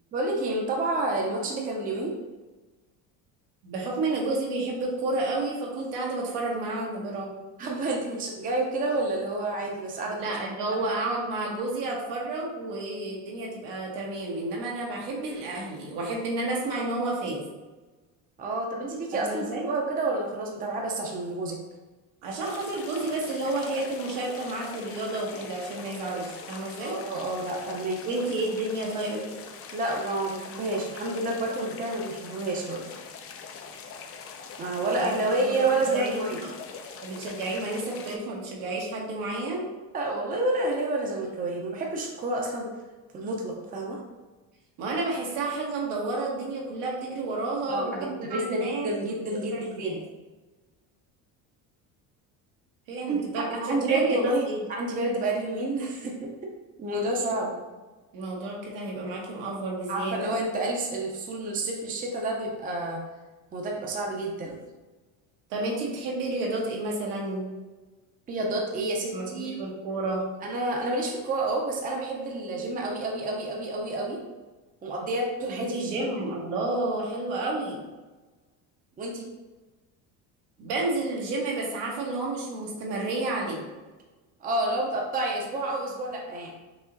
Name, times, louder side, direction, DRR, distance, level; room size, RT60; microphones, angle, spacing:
voice 1, 0.1-2.1 7.6-10.2 18.4-21.6 26.8-28.0 29.7-32.8 34.6-36.4 39.9-42.7 43.1-44.0 47.7-50.0 53.1-54.4 54.7-56.3 56.8-57.5 59.9-63.0 63.5-64.6 68.3-69.6 70.4-74.2 74.8-76.1 79.0-79.3 84.4-86.5, right 2 dB, 20° right, -1 dB, 0.6 m, -29 dB
voice 2, 3.6-7.3 10.2-17.4 19.1-19.6 22.2-27.0 28.1-29.2 34.9-36.2 37.0-39.6 44.8-50.0 52.9-54.6 58.1-60.3 65.5-67.5 69.1-70.2 75.5-77.8 80.6-83.6, right 2 dB, 75° right, -2 dB, 1.2 m, -31 dB
sound 1, 22.4-38.2, left 5 dB, 35° left, 0.4 m, -43 dB
4.8 x 2.7 x 2.6 m, 1.2 s
cardioid pair, 125°, 40 cm